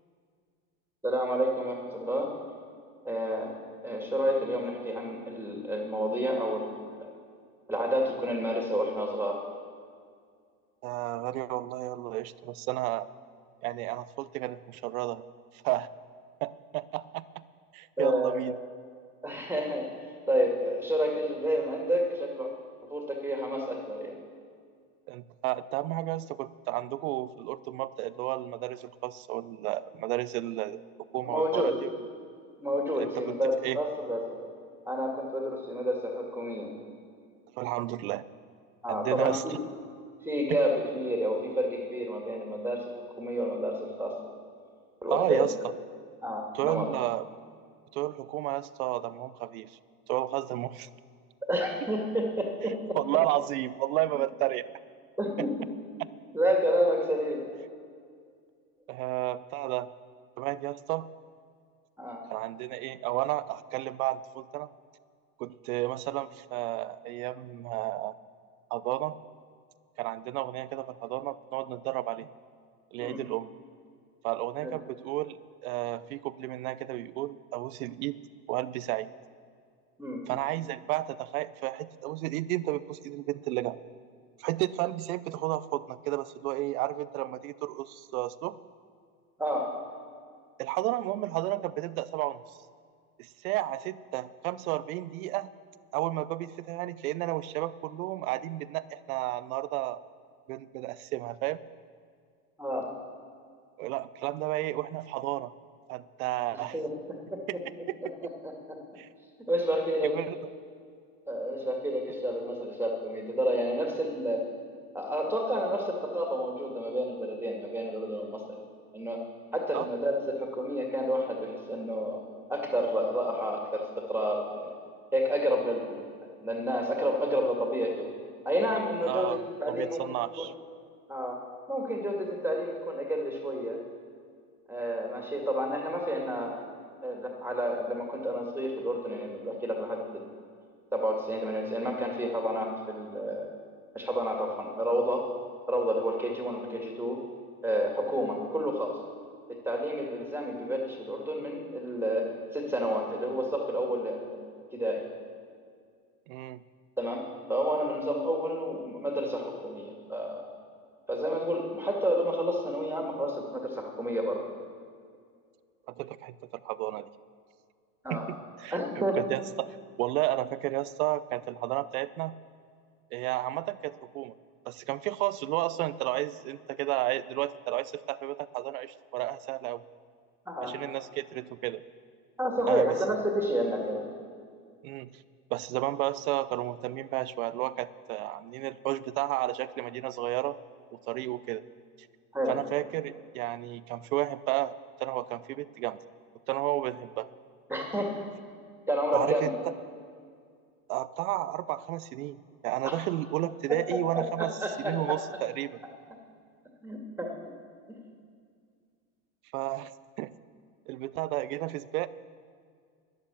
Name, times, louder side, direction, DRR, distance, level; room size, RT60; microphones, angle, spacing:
voice 1, 1.0-2.3 3.0-3.5 3.8-6.7 7.0-7.1 7.7-9.4 18.0-18.4 19.2-19.9 20.3-22.5 22.9-24.2 31.2-31.7 32.6-34.5 34.9-36.7 38.8-39.6 40.2-42.8 43.2-44.1 45.0-45.5 46.2-46.9 51.5-53.0 55.2-55.6 56.3-57.5 62.0-62.2 73.0-73.2 74.6-74.7 80.0-80.2 89.4-89.7 102.6-102.9 106.7-107.4 108.2-108.8 109.5-110.1 111.3-114.4 114.9-118.6 118.9-119.2 119.5-122.2 122.5-124.7 125.1-126.0 126.4-128.1 128.5-130.0 130.4-130.5 131.1-131.4 131.7-133.8 134.7-136.6 137.0-140.2 140.9-143.5 143.9-145.3 145.7-147.2 147.6-149.0 149.5-154.4 154.7-155.0 157.0-157.2 157.5-160.5 161.1-164.4 168.0-168.3 168.7-169.2 180.5-180.7 182.4-184.0 192.3-192.6 197.7-198.2 198.9-199.5 202.8-202.9 203.9-204.9 206.8-207.3, equal, 5° right, 1 dB, 2.2 m, -30 dB
voice 2, 10.8-13.1 13.6-15.2 15.6-15.9 16.4-17.4 17.7-18.6 25.1-30.8 31.1-31.9 32.9-33.3 33.6-33.8 37.5-38.2 38.9-39.4 40.5-40.6 45.1-45.5 46.5-47.2 47.9-49.8 50.1-50.9 52.7-54.7 55.4-55.5 58.9-59.9 60.4-61.1 62.3-64.7 65.4-68.1 68.7-69.2 70.0-72.3 72.9-73.5 74.2-78.2 78.5-79.1 80.3-83.8 84.4-88.6 90.6-92.4 93.2-95.5 95.9-100.0 100.5-101.6 103.8-105.5 105.9-106.8 107.5-107.6 107.9-108.0 109.0-109.1 110.0-110.4 119.7-119.9 129.1-129.4 129.7-130.5 156.3-156.6 165.9-167.1 168.1-169.7 170.0-172.3 173.1-174.3 174.7-179.8 180.6-181.8 182.7-183.0 184.8-185.2 185.5-190.6 190.9-191.6 192.5-194.7 195.0-196.0 196.5-197.3 199.1-199.5 200.9-202.4 202.6-205.8 209.5-209.9 210.2-210.3 210.9-212.1, right 17 dB, 70° right, 17 dB, 0.7 m, -32 dB
12.0 x 11.0 x 7.0 m, 2.1 s
hypercardioid pair, 105°, 45 cm